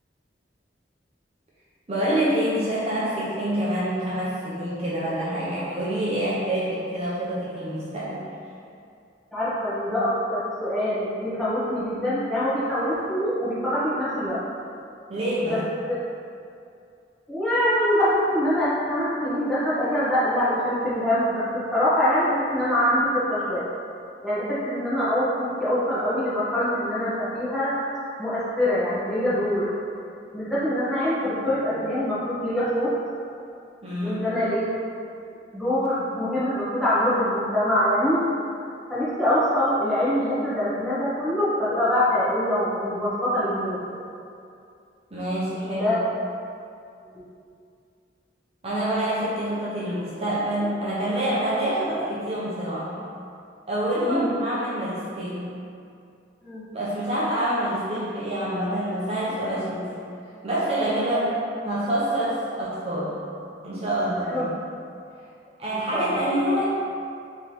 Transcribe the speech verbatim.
بقولك ايه، انت شايفة نفسك فين كمان خمس سنين كده ولا حاجة؟ يعني قولي ايه اهدافك كده وخططك للمستقبل. عارفة ان ده اكتر سؤال بيخوفني جدا، يعني هو بيخوفني وبيفرحني في نفس الوقت. ليه بس بقى؟ يعني بحس ان انا خمس سنين ده فجأة كده، لا لا شلت الهم. بس بصراحة يعني بحس ان انا عندي خطة شوية. يعني فكرة ان انا اوصل نفسي اوصل قوي لمرحلة ان انا ابقى فيها مؤثرة، يعني ليا دور. بالذات ان انا يعني كدكتورة اسنان المفروض ليا صوت، وان امم. انا ليا دور مهم المفروض اعمله في المجتمع يعني. فنفسي اوصل العلم اللي احنا درسناه ده كله بطريقه بقى حقيقيه ومبسطه للناس. ماشي، ده حلو. انا بقى يا ستي خططي للمستقبل، انا كان ليا كان ليا خطط كتير بصراحة. اولهم قولي. اعمل ماجستير. مم. بس مش عارفة اعمل ماجستير في ايه عامة، بس عايزة اشوف. بس غالبا هتخصص اطفال ان شاء الله حلو. يعني. آه، ان شاء حاجة الله. تانية.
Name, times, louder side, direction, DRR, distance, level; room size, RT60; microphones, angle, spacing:
voice 1, 1.9-8.2 15.1-15.6 33.8-34.2 45.1-45.9 48.6-52.9 53.7-55.5 56.7-59.9 60.4-61.3 61.6-63.2 63.6-64.6 65.6-66.6, right 1 dB, 35° right, -9 dB, 0.7 m, -26 dB
voice 2, 9.3-14.4 15.4-15.6 15.9-16.0 17.3-23.7 24.2-29.7 30.3-33.2 34.0-34.7 35.5-38.3 38.6-44.0 45.6-46.0 47.1-47.2 54.0-54.3 56.4-56.7 61.1-61.3 64.2-64.5 65.9-66.3, left 1 dB, ahead, -12 dB, 1.2 m, -24 dB
3.5 x 3.0 x 4.4 m, 2.5 s
head